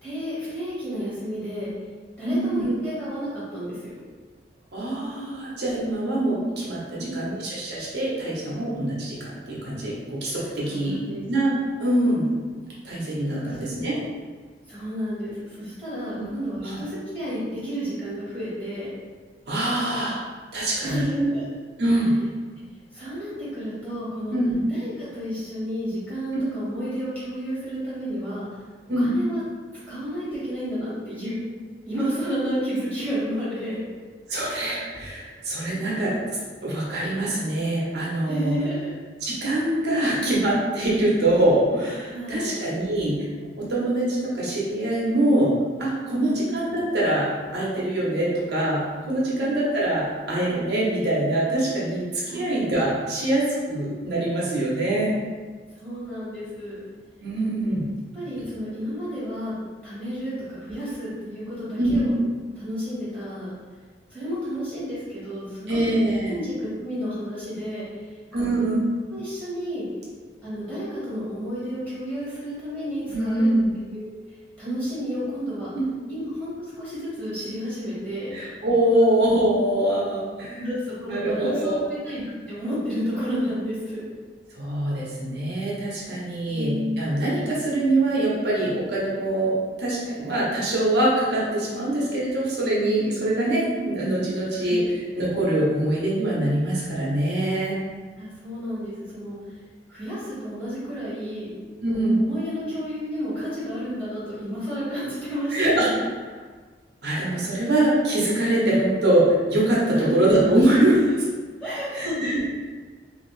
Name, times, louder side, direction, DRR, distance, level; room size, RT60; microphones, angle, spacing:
voice 1, 0.0-1.7 2.2-3.9 6.9-7.3 10.6-11.2 13.3-13.8 14.7-18.9 20.8-21.5 22.9-24.4 24.7-28.4 29.0-29.4 29.9-31.4 31.9-33.8 38.2-38.9 42.1-42.6 46.1-46.4 49.3-49.4 52.3-52.6 55.7-56.8 57.4-57.5 58.1-59.5 59.8-62.1 62.6-63.5 64.1-66.0 66.2-68.5 69.1-69.8 70.4-73.5 73.7-75.7 76.1-78.3 80.5-84.0 86.5-87.0 94.5-94.8 98.2-99.6 99.9-101.5 101.9-106.0 109.9-110.2 111.6-112.4, equal, 10° left, -12 dB, 1.4 m, -31 dB
voice 2, 2.2-2.6 4.7-11.0 11.3-11.5 11.8-12.3 12.8-13.9 16.1-16.3 16.6-16.8 19.5-20.2 20.5-21.1 21.8-22.1 24.3-24.5 26.3-26.4 28.9-29.1 34.3-36.2 36.6-38.6 39.2-43.3 43.6-45.5 45.8-47.3 47.5-55.1 57.2-57.8 61.8-62.1 65.7-66.3 68.3-68.8 73.1-73.7 75.7-75.9 78.3-80.6 81.1-81.8 84.6-97.8 101.8-102.2 105.5-105.9 107.0-111.3 112.0-112.4, right 1 dB, 65° right, -6 dB, 0.8 m, -23 dB
2.9 x 2.5 x 3.1 m, 1.4 s
head